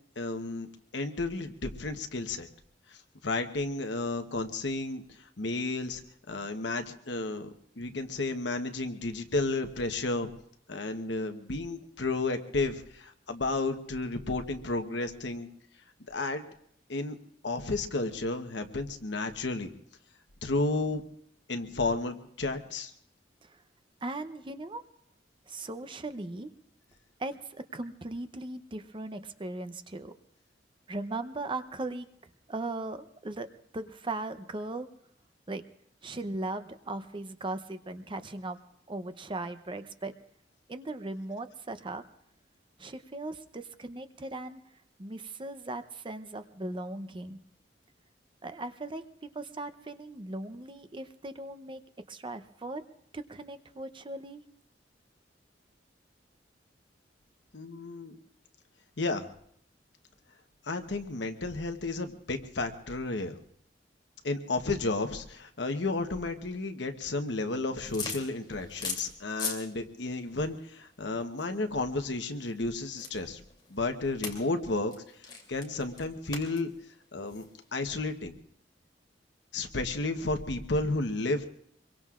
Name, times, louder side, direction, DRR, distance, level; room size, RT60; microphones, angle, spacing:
voice 1, 0.2-0.7 0.9-2.5 2.9-6.0 6.3-7.5 7.8-10.3 10.7-15.5 16.1-16.4 16.9-17.2 17.4-19.7 20.4-21.0 21.5-22.9 57.5-58.2 59.0-59.3 60.6-63.4 64.2-73.4 73.7-74.9 75.3-76.7 77.1-77.5 77.7-78.3 79.5-81.5, left 2 dB, 75° left, 6 dB, 1.1 m, -32 dB
voice 2, 24.0-24.8 25.5-26.5 27.2-30.1 30.9-32.1 32.5-33.5 33.7-34.9 35.5-35.6 36.0-38.6 38.9-40.1 40.7-42.0 42.8-44.6 45.0-47.4 48.4-49.0 49.3-51.8 52.1-52.8 53.1-54.4, right 2 dB, 30° right, 10 dB, 0.7 m, -38 dB
Lots Of Tiles, 67.8-69.7 70.0-78.2, left 4 dB, 25° left, 2.9 m, -41 dB
26.0 x 22.5 x 2.5 m, 0.67 s
head